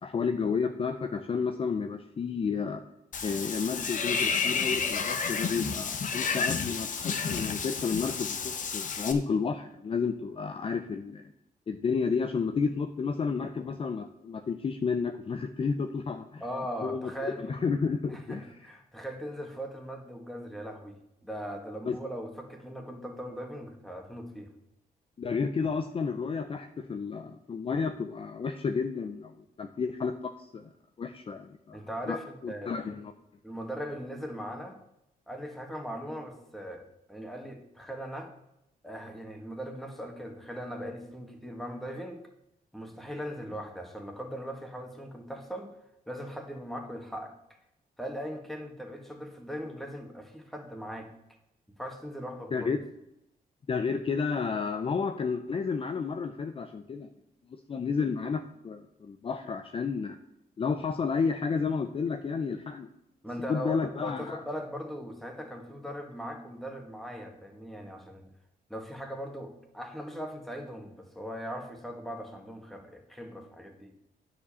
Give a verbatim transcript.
الأحوال الجوية بتاعتك عشان مثلًا ما يبقاش في آآ مَد وجزر كتير أوي في البحر ده بيبقى أنت قبل ما تحط ما تركب المركب وتخش في عمق البحر لازم تبقى عارف ال الدنيا دي عشان أمّا تيجي تنُط مثلًا المركب مثلًا ما ما تمشيش منّك وفي الآخر تيجي تطلع آه، فوق تخيل تخيل تنزل في وقت المَد والجزر يا لهوي! ده ده لو بس هو لو اتفكِّت منّك وأنت بتعمل diving هتموت فيها. ده غير كده أصلًا الرؤية تحت في ال في المَيّة بتبقى وحشة جدًا لو كان في حالة طقس وحشة يعني أنت عارف ال ف المدرب اللي نزل معانا قال لي ساعتها معلومة بس يعني قال لي تخيل أنا آآ يعني المدرب نفسه قال كده، تخيل أنا بقى لي سنين كتير باعمل diving ومستحيل أنزل لوحدي عشان لا قدّر الله في حوادث ممكن تحصل، لازم حد يبقى معاك ويلحقك. فقال أيًا كان أنت بقيت شاطر في الdiving لازم يبقى في حد معاك، ما ينفعش تنزل لوحدك ده خالص. غير ده غير كده ما هو كان نازل معانا المرّة اللي فاتت عشان كده، أصلًا نزل معانا في في البحر عشان لو حصل أي حاجة زي ما قُلت لك يعني يلحقنا، ما بس أنت خُد لو بالك لو تاخد بقى بالك برضه ساعتها كان في مدرب معاك ومدرب معايا فاهمني، يعني عشان لو في حاجة برضه إحنا مش هنعرف نساعدهم، بس هو يعرفوا يساعدوا بعض عشان عندهم خب خبرة في الحاجات دي.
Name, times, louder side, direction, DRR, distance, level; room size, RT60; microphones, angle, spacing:
voice 1, 0.0-2.8 3.2-11.3 11.7-16.4 16.8-18.6 21.8-22.0 25.2-30.7 31.0-31.8 32.1-33.1 52.5-52.8 53.7-57.1 57.5-60.2 60.6-62.9 63.5-64.4, left 5 dB, 35° left, 7 dB, 0.6 m, -31 dB
Water / Bathtub (filling or washing), 3.1-9.1, left 5 dB, 55° left, 1.0 m, -31 dB
voice 2, 16.4-17.4 18.1-21.0 21.2-24.5 31.7-32.9 33.4-34.8 35.3-36.8 37.1-38.3 38.8-42.2 42.7-45.7 46.1-47.3 48.0-51.1 51.8-52.8 63.2-68.3 68.7-73.9, equal, ahead, 2 dB, 1.8 m, -39 dB
9.7 x 5.1 x 6.9 m, 0.82 s
cardioid pair, 115°, 16 cm